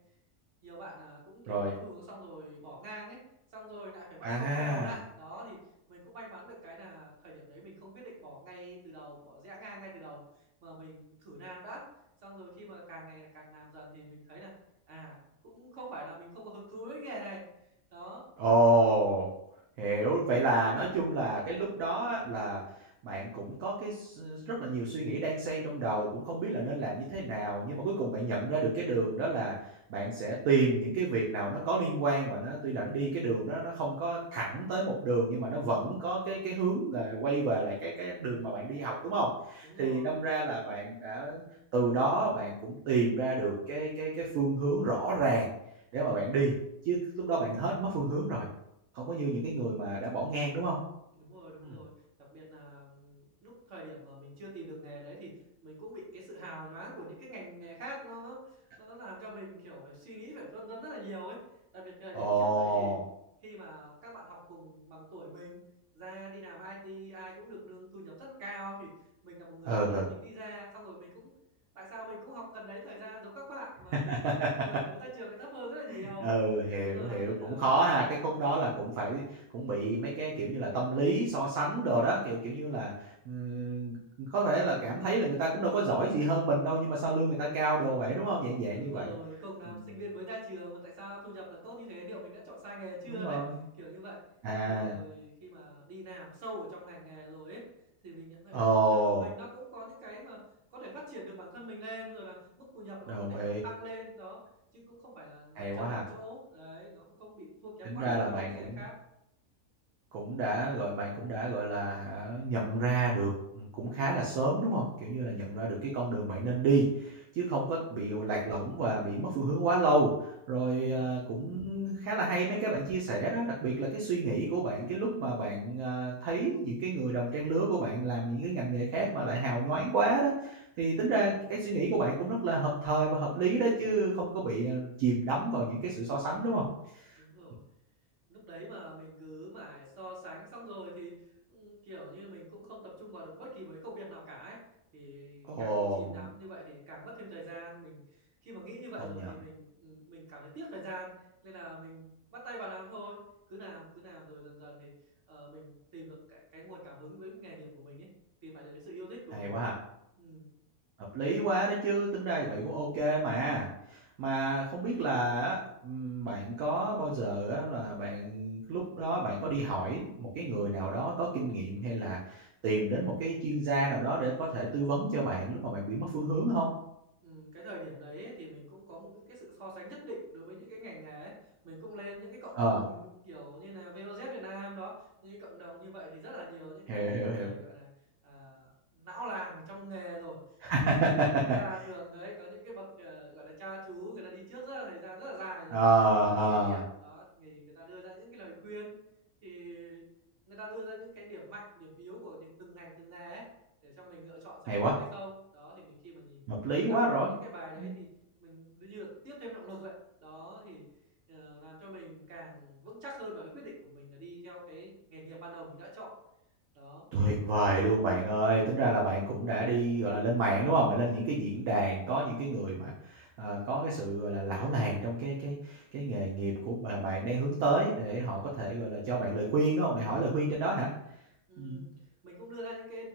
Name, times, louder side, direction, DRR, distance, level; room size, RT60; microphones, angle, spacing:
voice 1, 0.6-3.2 3.5-5.6 5.9-11.9 12.2-14.5 14.9-15.2 15.4-17.4 17.9-18.3 36.1-36.6 39.6-40.1 49.3-49.5 51.2-51.9 52.2-61.4 61.7-63.0 63.4-65.6 65.9-68.9 69.2-71.3 71.7-76.3 76.8-77.7 88.7-93.4 93.8-94.2 94.6-97.6 98.0-100.4 100.7-104.4 104.7-108.9 130.9-131.3 137.1-137.6 138.3-144.6 144.9-151.1 151.4-153.2 153.5-154.9 155.3-158.1 158.4-159.6 160.2-160.5 177.2-187.9 188.2-190.4 190.8-191.1 191.5-195.8 196.2-198.9 199.4-200.0 200.5-203.5 203.8-206.4 206.8-207.0 207.3-208.1 208.4-209.9 210.2-210.8 211.3-216.1 216.7-217.1 221.5-221.8 231.5-233.1, right 1 dB, 55° right, -3 dB, 1.4 m, -45 dB
voice 2, 4.2-4.9 18.4-19.3 19.8-41.4 41.7-45.5 45.9-46.5 46.8-48.5 48.9-50.8 51.6-51.7 62.1-63.0 69.7-70.1 74.1-74.5 76.2-89.1 89.7-89.9 93.1-93.6 94.4-95.0 98.5-99.2 103.1-103.6 105.6-106.0 107.8-108.8 110.1-136.6 136.9-137.2 145.5-146.2 149.0-149.3 159.3-159.7 161.1-176.7 182.6-182.8 186.9-187.5 190.6-191.6 195.7-196.8 204.7-204.9 206.5-207.3 207.8-207.9 217.1-230.9 231.6-231.8, right 2 dB, 75° right, -3 dB, 1.0 m, -30 dB
4.9 x 2.2 x 2.8 m, 0.80 s
omnidirectional pair, 1.5 m